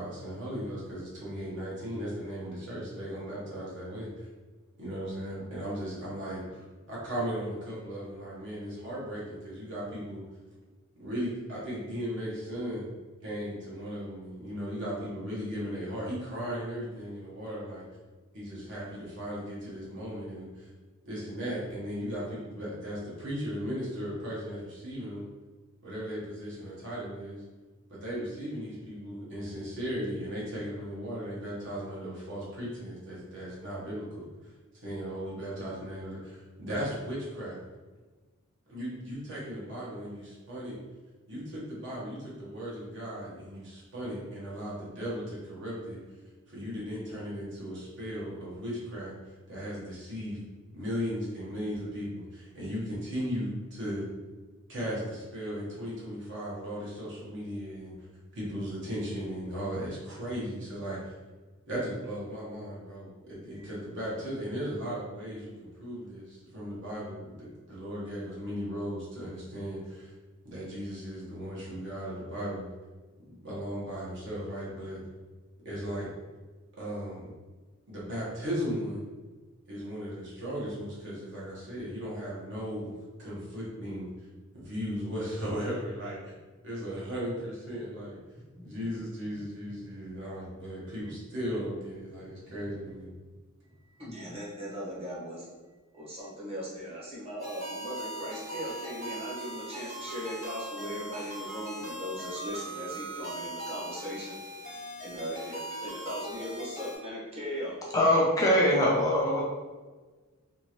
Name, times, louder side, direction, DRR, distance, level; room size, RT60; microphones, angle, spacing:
voice 1, 0.0-4.3 4.8-6.6 6.9-10.2 11.0-12.9 13.2-17.9 18.3-20.7 21.0-25.3 25.8-27.4 27.9-34.5 34.8-37.6 38.7-40.8 41.3-46.0 46.5-50.4 50.7-54.1 54.7-58.0 58.3-61.1 61.7-70.1 70.4-72.7 73.4-75.0 75.6-76.1 76.8-77.3 77.9-79.0 79.7-84.1 84.5-86.3 86.6-88.2 88.6-93.1, equal, 55° right, -6 dB, 1.1 m, -36 dB
voice 2, 88.3-88.9 89.7-89.8 92.4-92.5 94.0-95.5 95.9-104.3 104.6-104.8 105.0-107.8, equal, 30° right, -6 dB, 1.0 m, -39 dB
sound 1, 97.4-107.0, right 1 dB, 85° right, 1.4 m, -40 dB
voice 3, 107.9-109.4, left 1 dB, 15° left, -4 dB, 0.4 m, -23 dB
2.8 x 2.4 x 2.9 m, 1.3 s
head